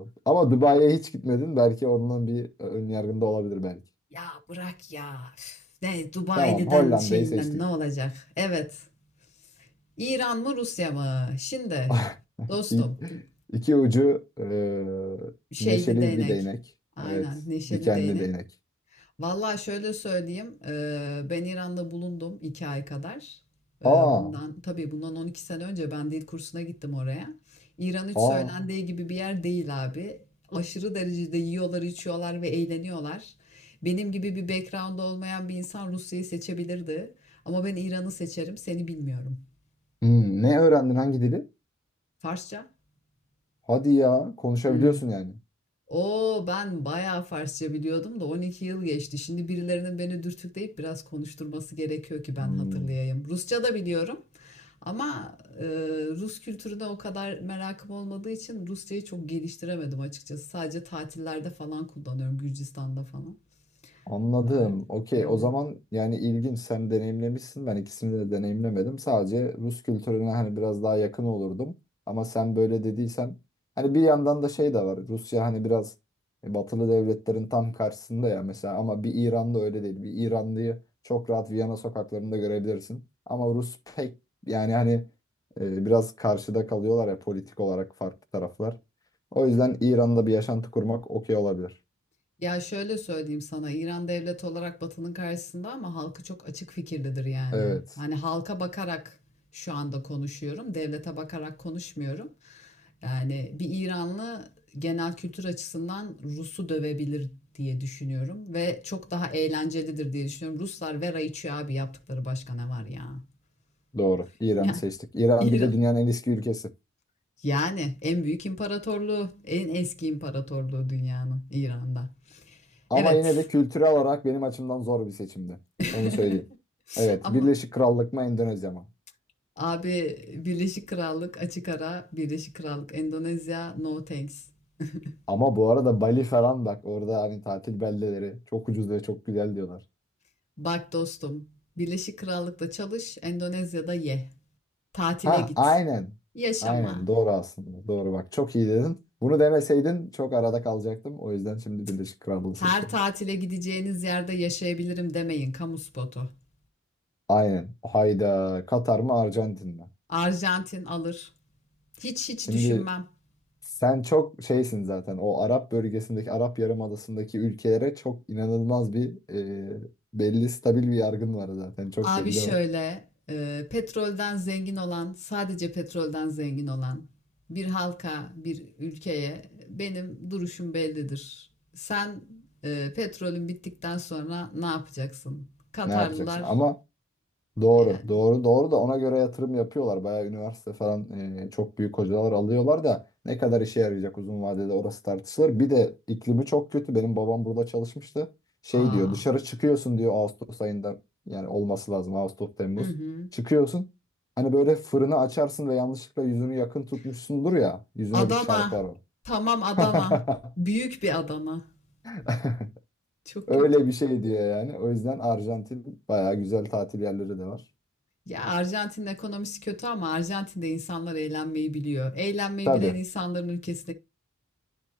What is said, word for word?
Ama Dubai'ye hiç gitmedin. Belki ondan bir ön yargında olabilir belki. Ya bırak ya. Üf, Ne Tamam, Dubai'den Hollanda'yı şeyinden ne seçtik. olacak? Evet. İran mı Rusya mı? Şimdi İ- dostum İki ucu e, şeyli neşeli bir değnek. değnek. Evet, Aynen neşeli dikenli değnek. değnek. Vallahi şöyle söyleyeyim. eee, ben İran'da bulundum iki ay kadar. Eee, Aa, bundan tabii bundan on iki sene önce ben dil kursuna gittim oraya. İran hiç aa, söylendiği gibi bir yer değil abi. Aşırı derecede yiyorlar, içiyorlar ve eğleniyorlar. Benim gibi bir background olmayan bir insan Rusya'yı seçebilirdi. Ama ben İran'ı seçerim. Seni bilmiyorum. hmm, ne öğrendin, hangi dili? Farsça? Hadi ya, Hmm. konuşabiliyorsun yani. Oo ben bayağı Farsça biliyordum da on iki yıl geçti. Şimdi birilerinin beni dürtükleyip biraz konuşturması gerekiyor ki ben Hmm, hatırlayayım. Rusça da biliyorum ama e, Rus kültürüne o kadar merakım olmadığı için Rusçayı çok geliştiremedim açıkçası. Sadece tatillerde falan kullanıyorum Gürcistan'da falan. Öyle. anladım. Okey, o Aynen. zaman yani ilginç, sen deneyimlemişsin. Ben ikisini de deneyimlemedim. Sadece Rus kültürüne hani biraz daha yakın olurdum. Ama sen böyle dediysen, hani bir yandan da şey de var. Rusya hani biraz e, batılı devletlerin tam karşısında ya mesela, ama bir İran'da öyle değil. Bir İranlıyı çok rahat Viyana sokaklarında görebilirsin. Ama Rus pek, yani hani e, biraz karşıda kalıyorlar ya politik olarak, farklı taraflar. O yüzden İran'da bir yaşantı kurmak okey olabilir. Ya şöyle söyleyeyim sana, İran devlet olarak Batı'nın karşısında ama halkı çok açık fikirlidir yani. Evet. Hani halka bakarak şu anda konuşuyorum, devlete bakarak konuşmuyorum. Yani bir İranlı genel kültür açısından Rus'u dövebilir diye düşünüyorum ve çok daha eğlencelidir diye düşünüyorum. Ruslar vera içiyor abi, yaptıkları başka ne var ya? Doğru. İran'ı Ya seçtik. İran bir de İran. dünyanın en eski ülkesi. Yani en büyük imparatorluğu, en eski imparatorluğu dünyanın İran'da. Ama yine de Evet. kültürel olarak benim açımdan zor bir seçimdi. Onu söyleyeyim. Evet. Ama Birleşik Krallık mı, Endonezya mı? abi Birleşik Krallık açık ara, Birleşik Krallık Endonezya no thanks. Ama bu arada Bali falan, bak orada hani tatil beldeleri çok ucuz ve çok güzel diyorlar. Bak dostum, Birleşik Krallık'ta çalış, Endonezya'da ye. Tatile Ha, git. aynen. Aynen, Yaşama. doğru aslında. Doğru, bak çok iyi dedin. Bunu demeseydin çok arada kalacaktım. O yüzden şimdi Birleşik Krallığı Her seçiyorum. tatile gideceğiniz yerde yaşayabilirim demeyin. Kamu spotu. Aynen. Hayda. Katar mı, Arjantin mi? Arjantin alır. Hiç hiç Şimdi düşünmem. sen çok şeysin zaten. O Arap bölgesindeki, Arap Yarımadası'ndaki ülkelere çok inanılmaz bir e, belli stabil bir yargın var zaten. Çok Abi belli o. şöyle, e, petrolden zengin olan, sadece petrolden zengin olan bir halka, bir ülkeye benim duruşum bellidir. Sen e, petrolün bittikten sonra ne yapacaksın? Ne yapacaksın? Katarlılar Ama doğru, yani. doğru, doğru da ona göre yatırım yapıyorlar. Bayağı üniversite falan, e, çok büyük hocalar alıyorlar da ne kadar işe yarayacak uzun vadede, orası tartışılır. Bir de iklimi çok kötü. Benim babam burada çalışmıştı. Şey diyor, Aa, dışarı çıkıyorsun diyor Ağustos ayında, yani olması lazım Ağustos hı Temmuz. hı. Çıkıyorsun. Hani böyle fırını açarsın ve yanlışlıkla yüzünü yakın tutmuşsundur ya. Yüzüne bir çarpar Adana. o. Tamam Adana. Büyük bir Adana. Çok kötü. Öyle bir şey diyor yani. O yüzden Arjantin bayağı güzel tatil yerleri de var. Ya Arjantin'in ekonomisi kötü ama Arjantin'de insanlar eğlenmeyi biliyor. Eğlenmeyi bilen Tabii. insanların ülkesinde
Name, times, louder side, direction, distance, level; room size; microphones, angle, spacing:
voice 1, 0.0-3.8 6.4-7.4 11.9-13.2 13.5-15.3 15.6-16.6 17.0-17.3 17.7-18.4 23.8-24.3 28.2-28.6 40.0-41.4 43.7-45.3 52.4-53.0 64.1-71.7 72.1-73.4 73.8-75.9 76.4-80.8 81.1-83.0 83.3-84.1 84.5-85.0 85.6-88.8 89.3-91.7 97.5-97.8 113.9-116.6 122.9-125.6 125.9-126.4 127.0-128.8 135.3-139.8 145.3-146.1 146.6-152.6 157.3-159.9 162.5-162.8 163.8-172.5 185.9-186.1 186.4-186.8 187.6-198.3 198.6-200.3 200.6-201.0 201.3-202.9 203.3-203.9 204.4-208.9 209.8-210.4 212.0-212.7 213.5-217.6 222.7-222.9, left 1 dB, 20° left, 0.6 m, -25 dB
voice 2, 4.1-8.8 10.0-12.0 12.5-13.2 15.5-16.4 17.0-18.3 18.9-23.4 23.8-27.3 27.8-30.2 30.5-39.4 42.2-42.7 44.7-45.0 45.9-63.4 63.8-64.0 64.5-64.8 65.1-65.6 92.4-99.1 99.5-102.8 103.0-104.5 104.7-113.2 114.6-114.8 115.4-115.7 117.4-122.6 122.9-123.4 125.8-126.4 126.9-127.5 129.6-134.4 134.8-135.1 140.6-141.5 141.8-144.3 144.9-145.5 146.3-147.0 152.6-156.3 160.1-161.3 162.0-163.0 172.0-177.1 177.5-181.5 181.7-185.5 185.7-186.5 187.8-188.0 198.7-199.2 202.8-203.3 208.1-208.8 209.3-210.2 210.6-211.6 213.3-213.5 218.3-223.9, left 1 dB, 35° left, 1.0 m, -31 dB
10.5 x 3.6 x 2.9 m
head